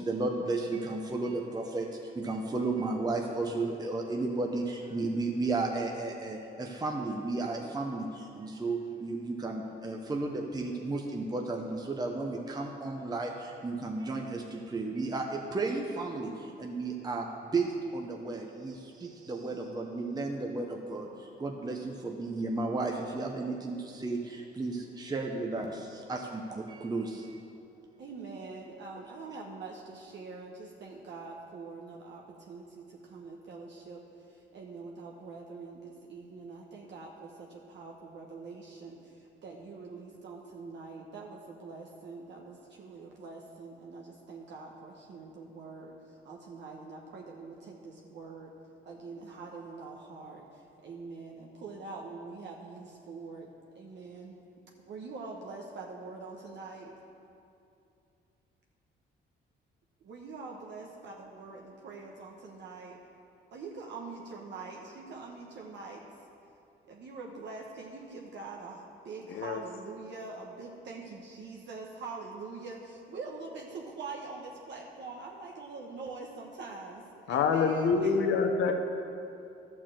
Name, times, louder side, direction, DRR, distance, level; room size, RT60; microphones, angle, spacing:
voice 1, 0.1-1.9 2.3-4.6 4.9-6.4 6.8-8.1 8.4-13.3 13.6-14.2 14.7-16.3 16.6-17.2 17.5-17.7 18.2-18.4 19.3-21.1 21.4-21.8 22.0-23.7 24.0-24.2 24.6-24.7 25.1-25.6 26.1-26.2 26.8-27.1, right 3 dB, 20° right, 1 dB, 0.8 m, -32 dB
voice 2, 28.0-48.5 48.8-54.4 54.9-57.0 60.0-63.0 63.5-66.1 66.8-78.1, right 4 dB, 65° right, -1 dB, 1.1 m, -44 dB
voice 3, 69.3-69.6 77.3-78.7, left 5 dB, 80° left, 4 dB, 0.8 m, -26 dB
12.0 x 4.6 x 7.6 m, 2.6 s
cardioid pair, 90°, 20 cm